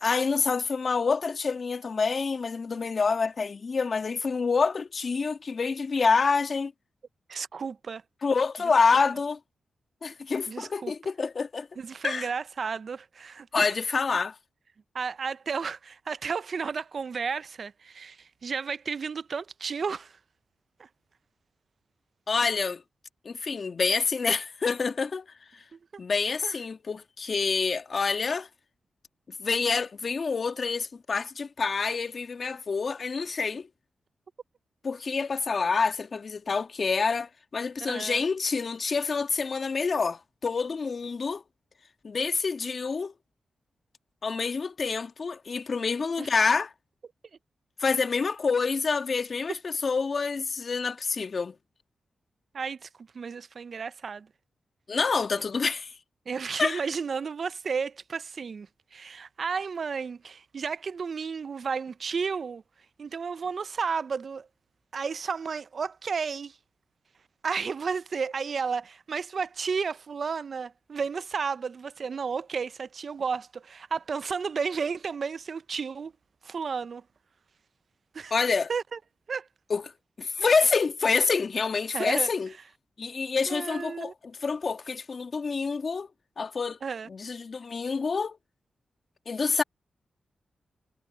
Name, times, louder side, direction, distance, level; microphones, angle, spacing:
voice 1, 0.0-6.7 8.2-9.4 10.0-11.7 12.0-12.3 13.5-14.3 22.3-22.8 23.2-25.2 25.5-25.6 26.0-28.5 29.4-33.7 34.8-41.4 42.0-43.1 44.2-46.7 47.8-51.5 54.9-55.9 56.6-56.8 78.3-78.7 79.7-79.8 80.2-82.5 83.0-86.1 86.4-86.8 87.1-88.4 89.2-89.6, left 4 dB, 55° left, 1.7 m, -27 dB
voice 2, 7.3-8.0 10.5-10.9 11.8-13.8 14.9-20.2 20.8-20.9 25.7-26.0 26.4-26.6 37.9-38.2 46.2-46.3 52.5-54.3 56.3-62.6 63.0-64.5 64.9-66.6 67.4-76.1 76.4-77.0 78.1-78.4 78.7-79.0 79.3-79.5 80.4-80.5 81.9-82.3 83.5-84.1 86.8-87.1, right 5 dB, 60° right, 0.6 m, -33 dB
cardioid pair, 50°, 0 cm